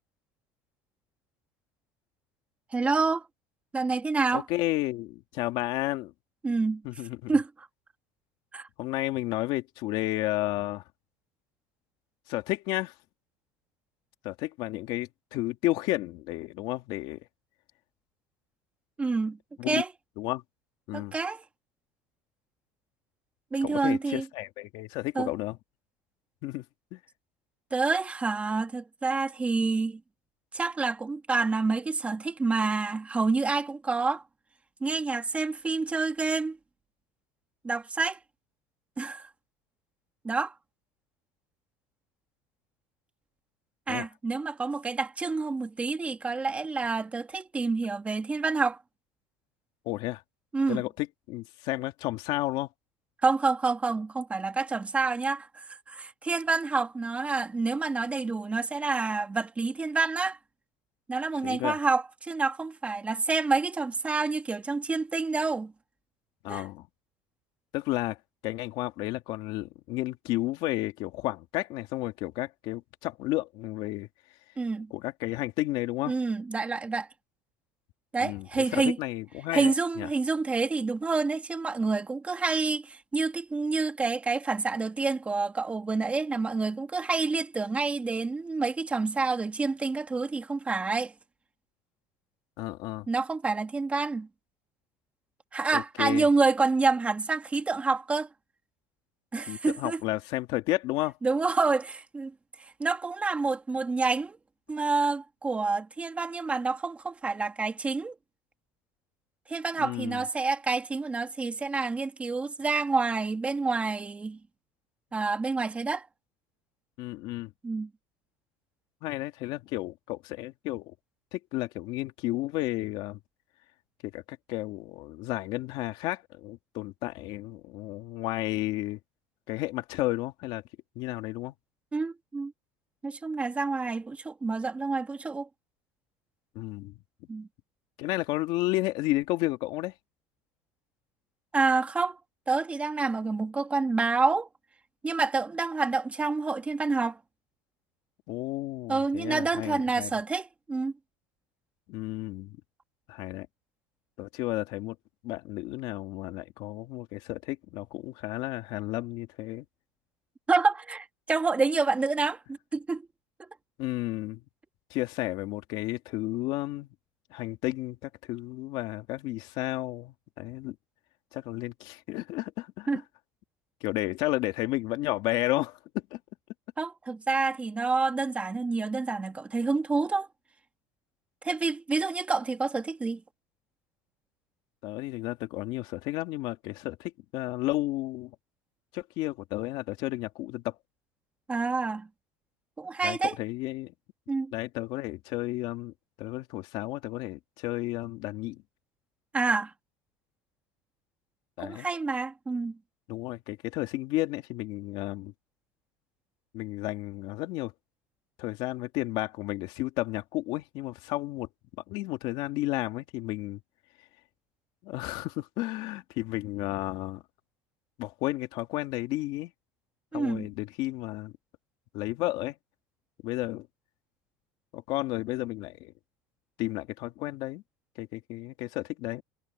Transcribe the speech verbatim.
Hello, dạo này thế nào? OK, chào bạn. Ừm. Hôm nay mình nói về chủ đề, ờ, sở thích nhá. Sở thích và những cái thứ tiêu khiển để đúng không? Để Ừm, ô kê, vui, đúng không? ô Ừm, kê. Bình Cậu có thể thường chia thì sẻ về cái sở thích của cậu ừ, được không? tớ ấy hả? Thực ra thì chắc là cũng toàn là mấy cái sở thích mà hầu như ai cũng có. Nghe nhạc, xem phim, chơi game, đọc sách, đó. Thế à? À, nếu mà có một cái đặc trưng hơn một tí thì có lẽ là tớ thích tìm hiểu về thiên văn học. Ồ, thế à? Thế là Ừm, cậu thích, xem các chòm sao, đúng không? không, không, không, không, không phải là các chòm sao nhá. Thiên văn học nó là nếu mà nói đầy đủ nó sẽ là vật lý thiên văn á. Nó là một Thế ngành cơ khoa à? học chứ nó không phải là xem mấy cái chòm sao như kiểu trong chiêm tinh đâu. Ờ, tức là cái ngành khoa học đấy là còn nghiên cứu về, kiểu, khoảng cách này, xong rồi, kiểu, các cái trọng lượng về Ừm, của các cái hành tinh đấy, đúng không? ừm, đại loại vậy. Đấy, Ừm, cái hình sở thích hình này cũng hay hình đấy nhỉ? dung hình dung thế thì đúng hơn đấy, chứ mọi người cũng cứ hay như cái như cái cái phản xạ đầu tiên của cậu vừa nãy ấy, là mọi người cũng cứ hay liên tưởng ngay đến mấy cái chòm sao rồi chiêm tinh các thứ thì không phải, Ờ, ờ, nó không phải là thiên văn. À, à, nhiều OK. người còn nhầm hẳn sang khí tượng học cơ. Khí tượng học là xem thời tiết, đúng không? Đúng rồi, nó cũng là một một nhánh mà của thiên văn nhưng mà nó không không phải là cái chính. Thiên văn học thì nó Ừm, sẽ cái chính của nó thì sẽ là nghiên cứu ra ngoài bên ngoài à, bên ngoài trái đất. ừm, ừm, Ừm. hay đấy. Thế là, kiểu, cậu sẽ, kiểu, thích là, kiểu, nghiên cứu về, ờ, kể cả các, kiểu, giải ngân hà khác, ờ, tồn tại, ờ, ngoài cái hệ mặt trời, đúng không? Hay là, kiểu, như nào đấy, đúng không? Ừm, ừm. Nói chung là ra ngoài vũ trụ, mở rộng ra ngoài vũ trụ. Ừm, Ừm. cái này là có liên hệ gì đến công việc của cậu không đấy? À, không, tớ thì đang làm ở một cơ quan báo, nhưng mà tớ cũng đang hoạt động trong hội thiên văn học. Ồ, Ừ, thế nhưng nó à? đơn Hay, thuần là hay. sở thích. Ừm. Ừm, hay đấy. Tớ chưa bao giờ thấy một bạn nữ nào mà lại có một cái sở thích nó cũng khá là hàn lâm như thế. Trong hội đấy nhiều bạn nữ lắm. Ừm, chia sẻ về một cái thứ, ưm, hành tinh các thứ và các vì sao. Đấy, chắc là lên kiểu, để chắc là để thấy mình vẫn nhỏ bé, đúng không? Không, thực ra thì nó đơn giản hơn nhiều, đơn giản là cậu thấy hứng thú thôi. Thế ví ví dụ như cậu thì có sở thích gì? Tớ thì thực ra tớ có nhiều sở thích lắm, nhưng mà cái sở thích, ờ, lâu trước kia của tớ ấy là tớ chơi được nhạc cụ dân tộc. À, cũng hay Đấy, cậu đấy. thấy Ừm. đấy, tớ có thể chơi, ưm, tớ có thể thổi sáo và tớ có thể chơi, ưm, đàn nhị. À, cũng Đấy, hay mà. Ừm. đúng rồi, cái cái thời sinh viên ấy thì mình, ờm, mình dành, ờ, rất nhiều thời gian với tiền bạc của mình để sưu tầm nhạc cụ ấy, nhưng mà sau một bẵng đi một thời gian đi làm ấy thì mình thì mình, ờ, bỏ quên cái thói quen đấy đi ấy. Xong rồi Ừm. đến khi mà lấy vợ ấy, bây giờ có con rồi bây giờ mình lại tìm lại cái thói quen đấy, cái cái cái cái sở thích đấy.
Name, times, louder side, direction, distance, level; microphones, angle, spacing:
voice 1, 2.7-3.3 3.7-4.5 6.4-6.8 7.3-7.7 8.5-8.7 19.0-19.4 19.7-19.9 20.9-21.4 23.5-24.3 25.2-25.3 27.7-30.0 30.5-34.2 34.8-36.6 37.6-38.2 39.0-39.3 40.2-40.5 43.9-48.8 50.5-50.8 53.2-60.4 61.1-65.7 66.5-66.6 74.6-74.9 76.1-77.1 78.1-79.0 79.5-91.1 93.1-94.3 95.5-98.3 99.3-100.0 101.2-102.3 102.8-104.4 104.7-108.1 109.5-114.4 115.1-116.1 117.6-117.9 131.9-132.5 133.0-135.5 137.3-137.5 141.5-142.2 142.5-144.5 145.0-147.2 148.9-150.9 160.5-163.1 163.4-163.5 172.9-173.0 176.8-180.3 181.4-183.2 191.5-192.1 192.8-193.4 194.3-194.5 199.3-199.7 201.6-202.8 220.1-220.5, right 4 dB, 15° right, 2.1 m, -28 dB
voice 2, 4.3-6.1 6.8-7.4 8.8-10.8 12.3-12.9 14.2-17.2 19.6-19.8 20.2-20.4 20.9-21.2 23.6-25.6 26.4-26.6 26.9-27.0 43.9-44.1 49.9-50.2 50.7-52.7 61.4-61.8 66.4-66.9 67.7-68.2 68.4-74.1 74.9-76.1 78.2-80.1 92.6-93.1 95.7-96.3 99.5-101.2 109.8-110.2 117.0-117.5 119.0-120.9 121.3-123.2 124.0-129.0 129.5-130.6 131.0-131.5 136.5-137.0 138.0-139.9 148.3-150.1 151.9-152.6 153.1-153.5 154.2-155.0 155.2-159.7 163.8-164.4 164.9-166.9 167.3-170.8 171.3-172.9 173.8-175.8 176.1-176.2 184.8-188.4 188.9-190.7 193.0-193.9 194.5-198.6 201.6-201.9 203.1-205.3 206.5-207.7 208.4-211.5 211.9-213.6 214.8-217.2 218.0-219.5 220.1-221.3 221.9-222.6 223.2-223.7 224.7-225.9 226.6-227.6 228.0-229.2, left 18 dB, 55° left, 2.3 m, -32 dB
cardioid pair, 160°, 10 cm